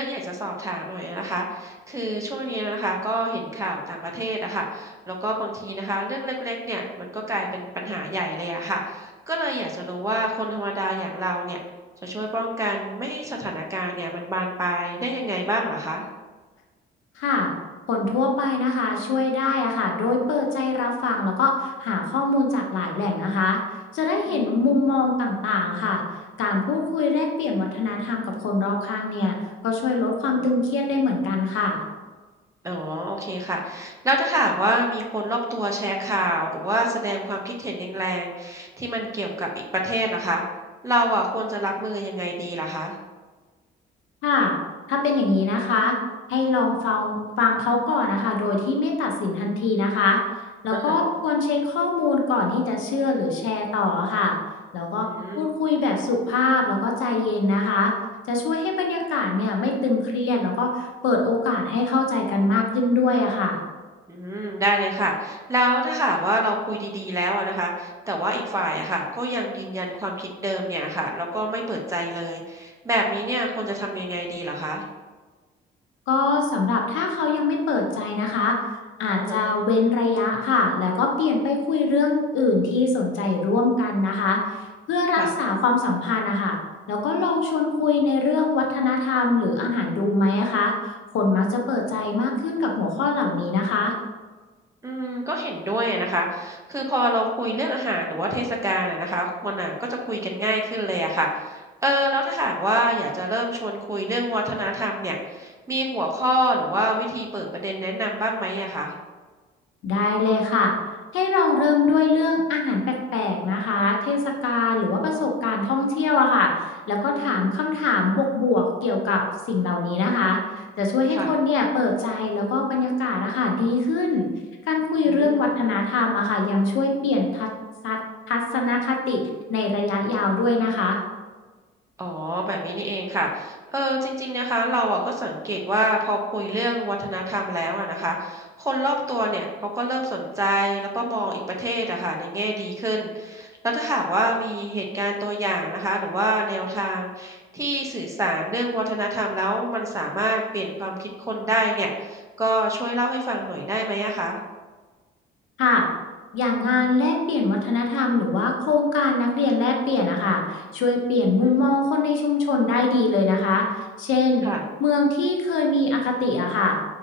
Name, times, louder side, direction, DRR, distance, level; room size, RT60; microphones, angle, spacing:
voice 1, 0.0-11.6 12.0-16.0 24.3-24.6 30.3-30.5 32.6-40.4 40.8-42.9 50.7-51.1 55.0-55.4 64.1-74.8 79.2-79.4 85.2-85.3 91.4-91.7 94.8-108.9 117.1-117.5 121.1-121.3 125.0-125.5 132.0-154.4 161.4-161.5 164.4-164.6, right 1 dB, 15° right, 1 dB, 0.7 m, -26 dB
voice 2, 17.2-17.5 17.9-23.6 23.9-26.0 26.4-31.8 44.2-44.6 44.9-46.0 46.3-50.2 50.6-54.4 54.7-55.0 55.3-57.9 58.3-63.6 76.1-78.6 79.0-84.4 84.9-86.6 86.9-93.9 109.8-110.7 111.1-124.3 124.7-127.5 127.8-128.0 128.3-129.2 129.5-131.0 155.6-155.9 156.3-163.7 164.0-164.5 164.8-166.8, left 3 dB, 80° left, 2 dB, 0.7 m, -22 dB
4.7 x 2.7 x 2.7 m, 1.3 s
cardioid pair, 90°, 20 cm